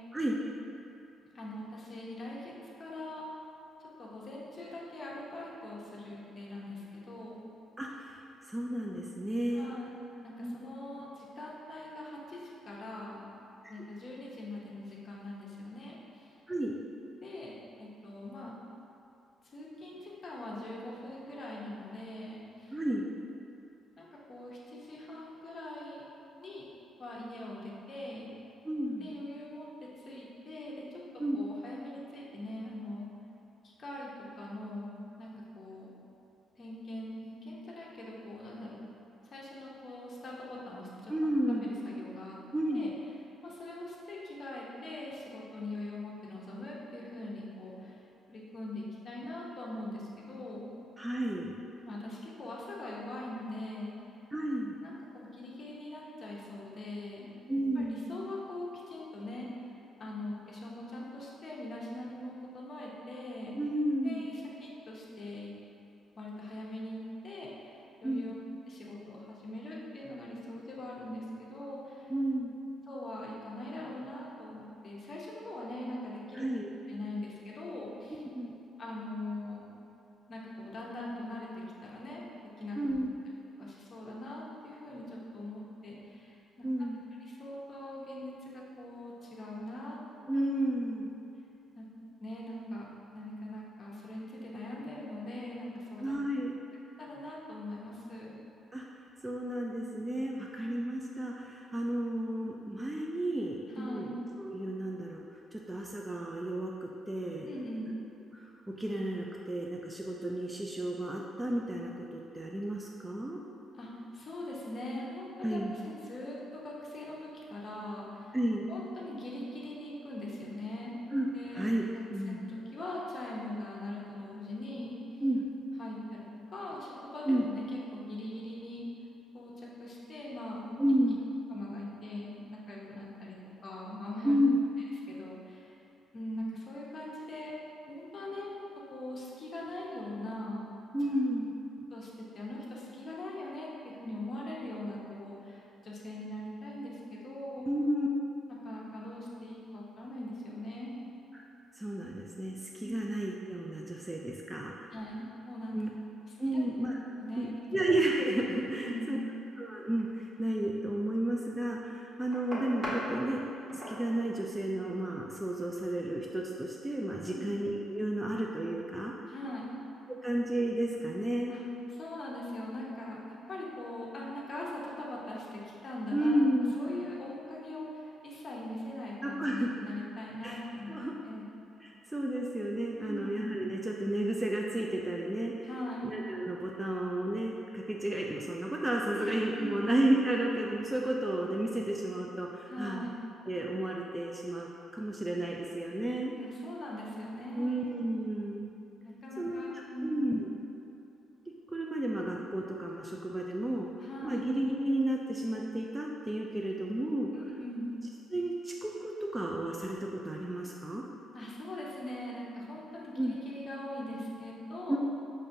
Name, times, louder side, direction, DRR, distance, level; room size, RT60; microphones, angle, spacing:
voice 1, 1.3-2.5 2.8-3.3 4.0-7.5 9.5-10.0 10.2-13.3 13.7-16.3 17.2-18.5 19.5-22.7 24.0-26.1 26.4-26.6 27.0-28.3 29.0-33.1 33.8-34.1 34.4-35.9 36.6-38.8 39.3-41.1 41.5-42.4 42.7-42.9 43.4-48.0 48.3-50.6 51.8-53.9 54.8-57.3 57.7-59.5 60.0-63.6 64.0-65.5 66.2-67.7 68.0-68.3 68.7-72.1 72.9-76.5 76.9-78.2 78.8-79.7 80.3-82.2 82.6-82.8 83.6-86.7 87.2-90.0 90.3-90.4 91.7-91.8 92.2-92.9 93.1-96.2 97.0-98.4 103.7-104.2 107.5-108.0 113.7-118.3 118.7-120.9 121.2-121.6 121.9-124.9 125.8-128.8 129.3-130.7 131.5-133.4 133.6-134.4 135.1-135.7 136.1-137.5 137.9-138.6 138.9-140.7 141.9-142.1 142.3-147.7 148.6-151.0 152.8-152.9 154.9-155.9 156.2-156.6 157.2-157.8 158.8-159.3 167.2-167.5 169.3-169.7 171.5-171.6 171.9-176.4 176.8-181.0 181.2-181.4 183.0-183.4 185.6-186.2 189.1-189.9 192.7-193.2 196.4-197.9 199.0-200.1 204.0-204.5 207.3-207.9 211.3-215.0, left 1 dB, 40° left, -4 dB, 0.7 m, -42 dB
voice 2, 7.8-8.2 8.5-9.7 10.4-10.6 16.5-16.7 22.7-23.1 28.6-29.1 31.2-31.4 41.1-41.7 42.5-42.9 51.0-51.5 54.3-54.7 57.5-58.2 63.5-64.3 68.0-68.4 72.1-72.5 76.3-76.7 78.1-78.5 82.8-83.1 86.6-87.0 90.3-91.1 96.0-96.5 98.7-98.9 99.2-104.1 104.4-105.2 105.5-107.5 108.3-108.4 108.8-113.4 115.4-115.7 118.3-118.7 121.1-121.3 121.5-122.4 125.2-125.5 127.3-127.5 130.8-131.2 134.2-134.6 140.9-141.5 147.7-148.1 151.3-151.4 151.8-154.9 155.7-155.9 156.4-157.0 157.4-159.2 159.6-163.4 163.9-169.1 170.2-171.6 176.1-176.7 179.2-179.7 180.4-180.6 180.9-181.1 181.8-185.5 186.0-193.0 193.5-196.3 197.5-198.7 199.4-199.7 200.0-200.4 201.7-203.9 204.2-207.3 208.3-211.0 213.2-213.4 214.9-215.0, right 1 dB, 15° right, -2 dB, 0.3 m, -32 dB
sound 1, 157.3-157.5 157.9-158.4 159.8-160.4 161.1-163.1 163.4-164.0, equal, 30° right, 1.5 m, -40 dB
5.3 x 2.6 x 2.6 m, 2.7 s
cardioid pair, 90°, 0 cm